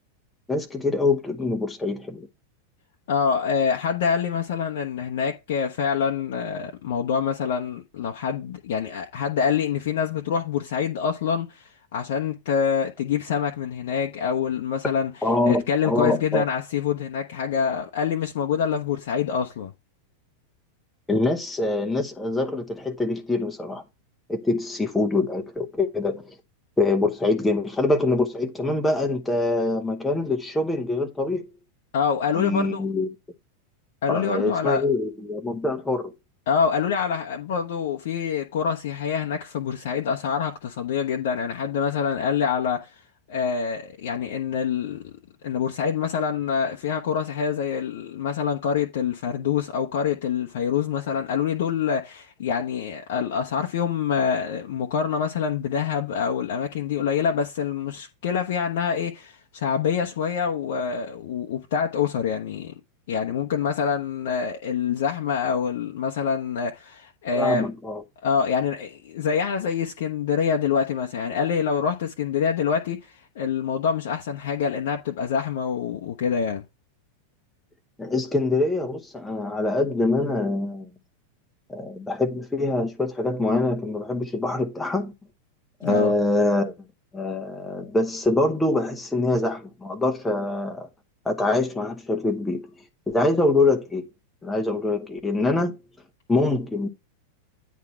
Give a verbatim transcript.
ناس كتير قوي بتقول ان بورسعيد حلوه. اه آه، حد قال لي مثلا ان هناك فعلا آه، موضوع مثلا لو حد يعني حد قال لي ان في ناس بتروح بورسعيد اصلا عشان ت- تجيب سمك من هناك، او مثلا اه اتكلم كويس اه جدا اه على السي فود هناك. حاجة قال لي مش موجودة الا في بورسعيد اصلا. الناس الناس ذكرت الحته دي كتير بصراحه، حته السي فود والاكل وكده. في بورسعيد جميل، خلي بالك ان بورسعيد كمان بقى انت مكان للشوبينج غير طبيعي. اه وقالوا لي برضو دي قالوا لي آه، برضو اسمها على ايه، المنطقه الحره. اه قالوا لي على برضو في قرى سياحية هناك في بورسعيد أسعارها اقتصادية جدا. يعني حد مثلا قال لي على آه يعني إن ال... إن بورسعيد مثلا فيها قرى سياحية زي ال- مثلا قرية الفردوس أو قرية الفيروز مثلا. قالوا لي دول يعني الأسعار فيهم آه، مقارنة مثلا بدهب أو الأماكن دي قليلة، بس المشكلة فيها إنها إيه، شعبية شوية و... و- وبتاعت أسر يعني. يعني ممكن مثلا آه، الزحمة أو ال- مثلا اه فاهمك اه. آه، يعني زيها زي اسكندرية دلوقتي مثلا. يعني قال لي لو رحت اسكندرية دلوقتي الموضوع مش أحسن حاجة لأنها بتبقى زحمة و- وكده يعني. اسكندريه بص، أنا على قد ما انا بحب فيها شويه حاجات معينه لكن ما بحبش البحر بتاعها. اه آه آه بس برضو بحس ان هي زحمه، ما اقدرش آه، اتعايش معاها بشكل كبير. اللي عايز اقوله لك ايه اللي عايز اقوله لك ايه ان انا ممكن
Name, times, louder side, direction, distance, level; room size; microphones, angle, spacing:
voice 1, 0.5-2.3 15.2-16.4 21.1-23.8 24.3-26.3 26.8-31.4 32.3-33.1 34.1-36.1 67.4-68.0 78.0-80.9 81.7-85.1 85.8-86.7 87.1-90.9 91.2-92.6 93.1-94.1 94.4-95.8 96.3-96.9, left 2 dB, 5° left, 1.1 m, -24 dB
voice 2, 3.1-15.1 15.5-19.7 31.9-32.8 34.0-34.9 36.5-42.9 43.3-45.1 45.4-62.7 63.1-67.7 68.2-76.6 85.8-86.1, left 7 dB, 55° left, 0.9 m, -26 dB
9.4 x 3.9 x 4.4 m
figure-of-eight pair, 90°, 0 cm